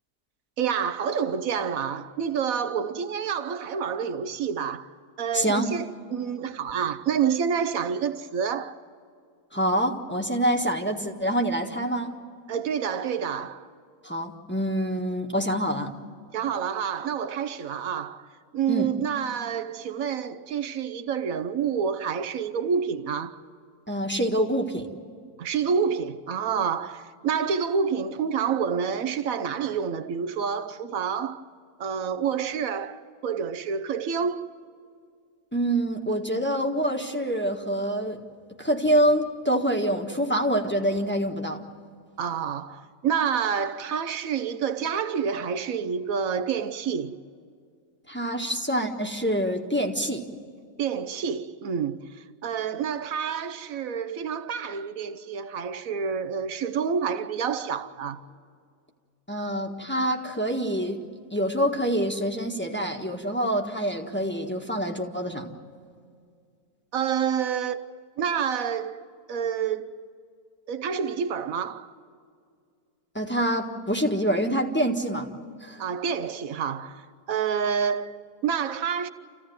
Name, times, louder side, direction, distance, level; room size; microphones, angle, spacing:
voice 1, 0.6-4.9 5.2-8.8 12.5-13.7 16.3-23.4 25.4-31.4 31.8-34.5 42.2-47.2 50.8-58.3 66.9-67.8 68.2-69.9 70.7-71.9 75.8-79.1, right 7 dB, 60° right, 1.3 m, -28 dB
voice 2, 5.3-5.7 9.5-12.1 14.0-15.9 18.7-18.9 23.9-24.9 35.5-38.2 38.6-41.6 48.1-50.2 59.3-61.0 61.3-65.5 73.1-75.3 75.6-75.8, right 1 dB, 5° left, 1.4 m, -26 dB
28.5 x 16.0 x 9.3 m
omnidirectional pair, 1.7 m